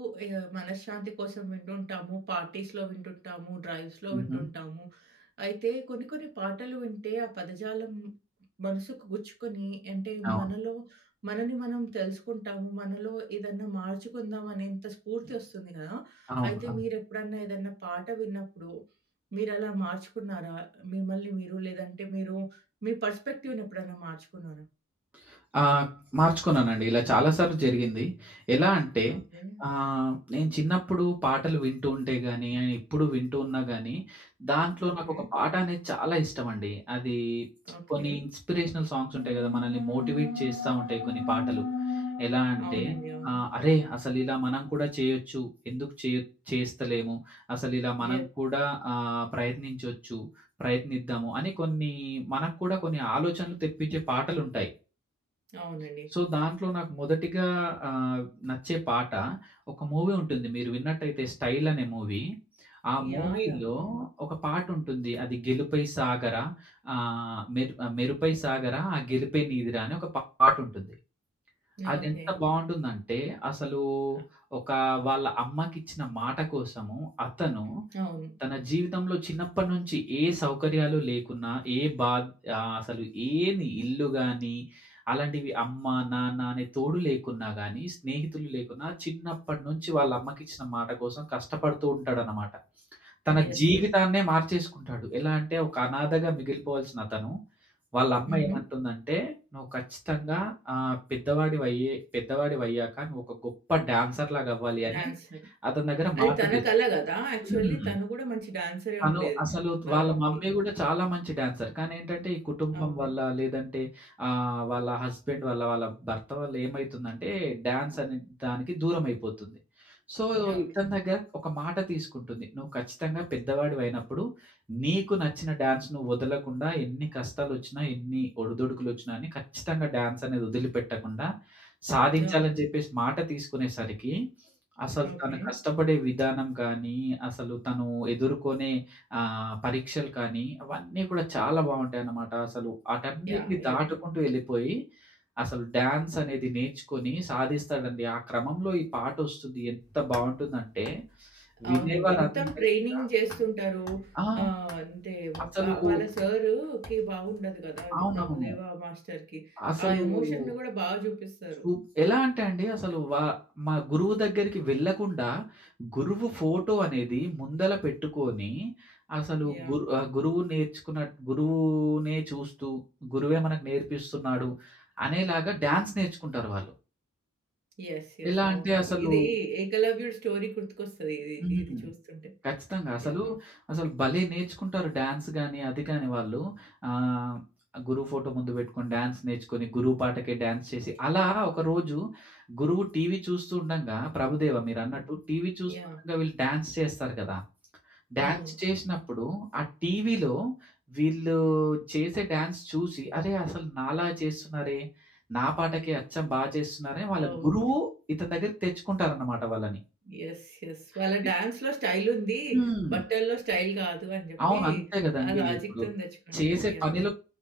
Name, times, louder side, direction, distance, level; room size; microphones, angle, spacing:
voice 1, 0.0-8.1 8.6-18.8 19.3-24.6 29.1-29.6 34.8-35.3 37.7-38.2 42.6-43.4 48.0-48.2 55.5-56.1 63.0-64.1 71.8-72.4 77.9-78.4 93.3-93.9 98.3-98.6 104.9-105.5 106.2-109.4 109.8-110.4 112.7-113.1 120.4-120.7 132.2-132.4 135.0-135.6 143.3-144.0 151.6-161.7 169.4-169.8 177.8-182.3 183.0-183.4 195.6-196.0 198.2-198.5 207.2-207.7 210.1-212.6 212.9-214.8 215.2-217.0, right 5 dB, 45° right, 0.6 m, -33 dB
voice 2, 4.1-4.5 10.2-10.4 16.3-16.8 25.3-29.2 29.6-37.5 37.9-43.0 43.2-50.3 50.6-54.7 56.1-59.5 59.8-62.4 62.7-70.9 71.8-74.2 74.5-77.8 78.4-92.5 93.0-97.4 97.9-105.1 105.6-106.3 107.4-107.9 109.0-119.5 119.9-124.3 124.7-129.3 129.7-134.3 134.8-145.1 145.4-152.4 152.9-153.0 154.1-154.5 155.5-156.0 157.9-158.6 159.6-160.5 161.6-176.7 178.2-179.3 181.4-181.9 182.4-187.4 187.7-195.7 196.0-197.4 198.1-200.5 200.9-204.9 205.3-207.9 208.2-209.8 212.5-213.0 214.4-215.9 216.3-217.1, right 1 dB, 5° right, 0.4 m, -29 dB
sound 1, 39.1-44.3, left 4 dB, 65° left, 0.4 m, -34 dB
sound 2, 149.8-152.2 152.5-158.4, left 1 dB, 15° left, 0.8 m, -47 dB
2.1 x 2.1 x 3.4 m
head